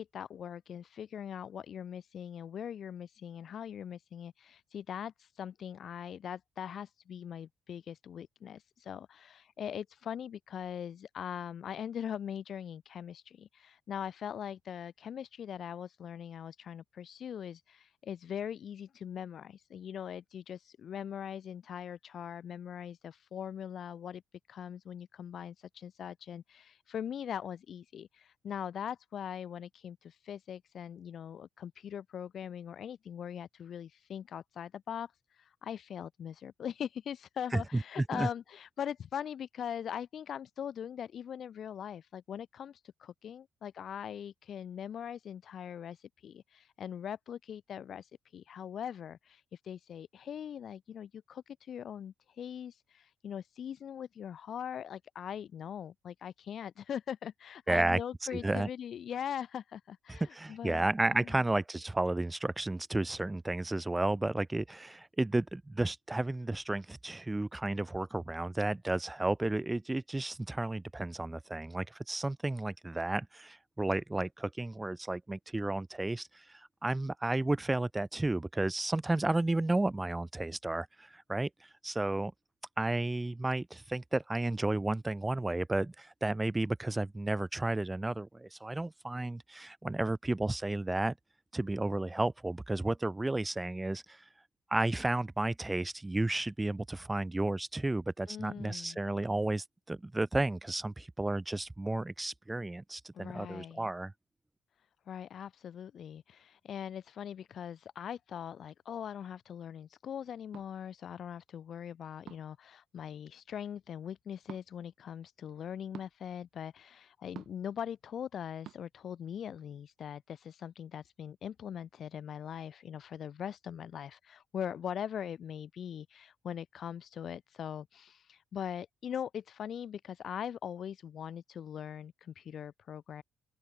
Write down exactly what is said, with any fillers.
that work and figuring out what you're missing and where you're missing and how you're missing it. See, that's something I that that has to be my biggest weakness. So i- it's funny because um I ended up majoring in chemistry. Now I felt like the chemistry that I was learning, I was trying to pursue is is very easy to memorize. You know, it you just memorize the entire chart, memorize the formula, what it becomes when you combine such and such. And for me, that was easy. Now that's why when it came to physics and, you know, computer programming or anything where you had to really think outside the box, I failed miserably. So, um, but it's funny because I think I'm still doing that even in real life. Like when it comes to cooking, like I can memorize the entire recipe and replicate that recipe. However, if they say, hey, like, you know, you cook it to your own taste, you know, season with your heart, like I no, like I can't. I have Yeah, I no can see that. creativity. Yeah. But Yeah, I I kinda like to just follow the instructions to certain things as well, but, like, it it the the s having the strength to kind of work around that does help. It it it just entirely depends on the thing. Like, if it's something like that, or like like cooking, where it's like make to your own taste, I'm I would fail at that too, because sometimes I don't even know what my own tastes are, right? So, I might think that I enjoy one thing one way, but that may be because I've never tried it another way. So, I don't find whenever people say that to be overly helpful, because what they're really saying is, I found my taste, you should be able to find yours too, but that's not mm, necessarily always the, the thing, because some people are just more experienced than others right. are. Right, absolutely. And it's funny because I thought like, oh, I don't have to learn in schools anymore, so I don't have to worry about, you know, my strength and weaknesses when it comes to learning method. But I, nobody told us, or told me at least, that this is something that's been implemented in my life, you know, for the rest of my life, where whatever it may be when it comes to it. So but you know, it's funny because I've always wanted to learn computer programming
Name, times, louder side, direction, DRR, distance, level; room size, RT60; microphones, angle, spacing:
voice 1, 0.0-24.2 24.5-35.1 35.4-46.0 46.2-48.1 48.3-61.4 98.3-99.0 103.1-103.9 105.1-133.2, left 9 dB, 60° left, 0.4 m, -41 dB
voice 2, 37.5-38.3 57.7-58.0 58.3-58.7 60.1-76.4 76.8-81.5 81.8-82.3 82.8-91.1 91.5-94.2 94.7-104.1, right 2 dB, 15° right, 0.6 m, -32 dB
sound 1, 110.5-110.7 112.3-112.6 114.4-114.7 115.9-116.1 117.3-117.7 118.6-118.8, right 12 dB, 75° right, 0.9 m, -47 dB
open air
cardioid pair, 90°, 0 cm